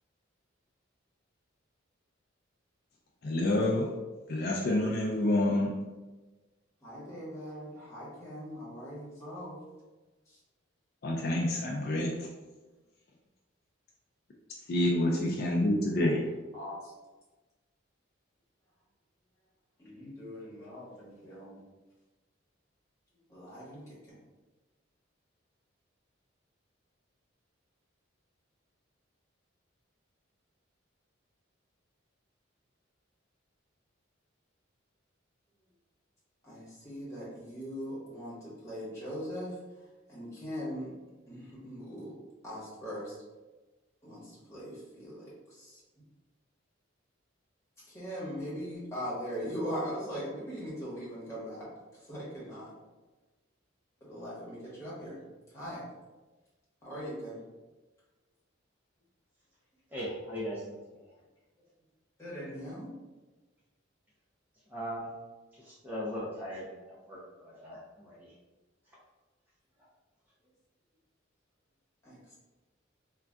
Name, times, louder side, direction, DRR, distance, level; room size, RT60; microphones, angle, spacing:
voice 1, 3.2-3.9 4.3-5.7 11.0-12.1 14.7-16.2, left 1 dB, 50° left, -1 dB, 0.4 m, -27 dB
voice 2, 6.8-9.6 16.5-16.9 19.8-21.6 23.3-24.2 36.4-39.6 40.1-40.9 41.3-42.1 42.4-43.1 44.0-45.8 47.9-51.7 52.1-52.7 54.1-55.2 55.5-55.8 56.8-57.4 62.2-62.9 72.0-72.4, equal, 15° left, -9 dB, 1.1 m, -40 dB
voice 3, 59.9-60.8 64.7-65.1 65.6-66.7 67.1-68.3, equal, 10° right, -7 dB, 0.5 m, -38 dB
3.6 x 2.3 x 2.2 m, 1.2 s
head